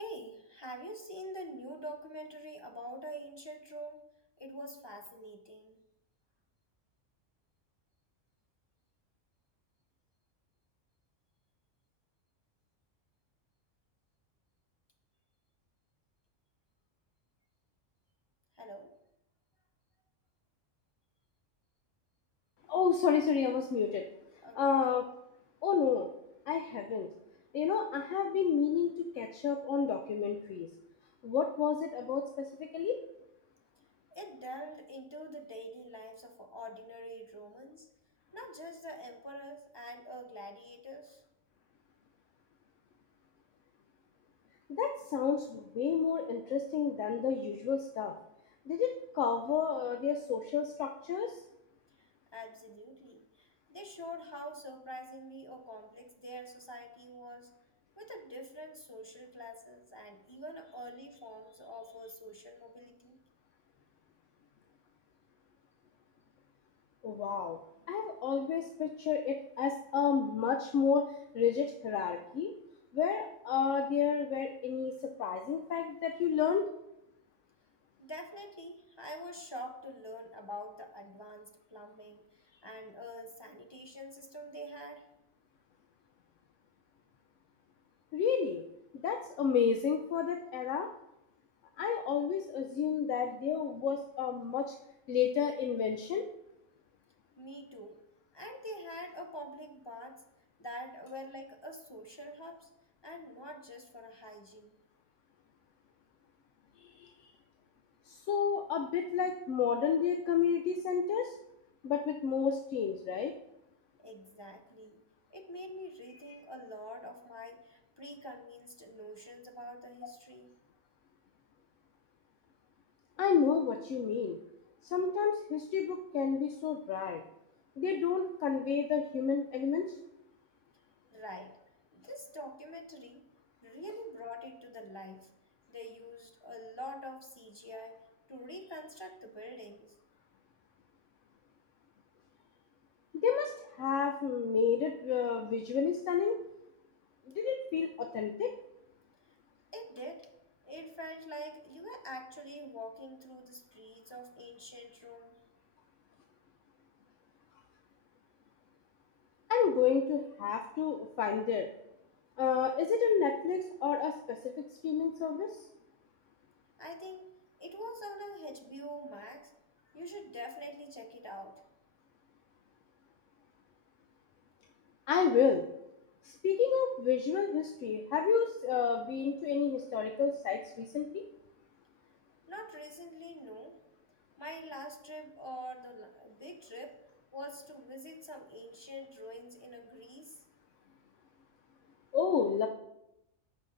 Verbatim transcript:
Hey, have you seen the new documentary about our ancient Rome? It was fascinating. Hello? Oh, sorry, sorry, I was muted. Okay. Uh, oh no, I haven't. You know, I have been meaning to catch up on documentaries. What was it about specifically? It delved into the daily lives of ordinary Romans, not just the emperors and uh, gladiators. That sounds way more interesting than the usual stuff. Did it cover uh, their social structures? Absolutely. They showed how surprisingly or complex their society was, with the different social classes and even early forms of uh, social mobility. Wow, I've always pictured it as a much more rigid hierarchy. Where uh, there were any surprising facts that you learned? Definitely, I was shocked to learn about the advanced plumbing and uh, sanitation system they had. Really? That's amazing for that era. I always assumed that there was a much later invention. Me too. And they had a public baths that were like a social hubs and not just for a hygiene. So, a bit like modern day community centers, but with more streams, right? Exactly. It made me rethink a lot of my preconceived notions about the history. I know what you mean. Sometimes history book can be so dry. They don't convey the human elements. Right. This documentary really brought it to the life. They used a lot of C G I to reconstruct the buildings. They must have made it uh, visually stunning. Did it feel authentic? It did. It felt like you were actually walking through the streets of ancient Rome. I'm going to have to find it. Uh, is it on Netflix or a specific streaming service? I think it was on a H B O Max. You should definitely check it out. I will. Speaking of visual history, have you uh, been to any historical sites recently? Not recently, no. My last trip or the la- big trip was to visit some ancient ruins in a Greece. Oh,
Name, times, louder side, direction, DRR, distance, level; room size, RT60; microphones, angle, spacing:
voice 1, 0.0-4.0 4.4-5.8 18.6-18.9 24.4-24.7 34.1-37.9 38.3-41.2 52.0-57.5 58.0-63.2 78.0-85.1 97.4-98.0 98.3-100.2 100.6-102.7 103.0-104.7 114.0-115.0 115.3-120.5 131.1-131.6 131.9-133.2 133.6-135.3 135.7-138.0 138.3-139.9 149.7-150.3 150.6-155.4 166.8-167.3 167.6-169.5 169.9-171.6 182.5-183.8 184.4-187.0 187.3-190.4, equal, 25° left, 3 dB, 0.6 m, -46 dB
voice 2, 22.7-24.0 24.6-25.1 25.6-26.1 26.5-27.1 27.5-30.7 31.2-33.0 44.7-48.1 48.7-51.4 67.0-67.6 67.9-71.0 71.3-72.5 72.9-74.9 75.2-76.7 88.1-88.6 89.0-90.9 91.8-94.7 95.1-96.3 106.8-107.3 108.1-111.4 111.8-113.3 123.2-124.4 124.8-127.2 127.8-129.9 143.1-146.4 147.3-148.5 159.5-161.7 162.4-164.5 164.8-165.7 175.1-175.6 176.2-181.3 192.1-192.7, left 7 dB, 75° left, 5 dB, 0.9 m, -31 dB
14.5 x 5.7 x 2.5 m, 0.85 s
omnidirectional pair, 1.3 m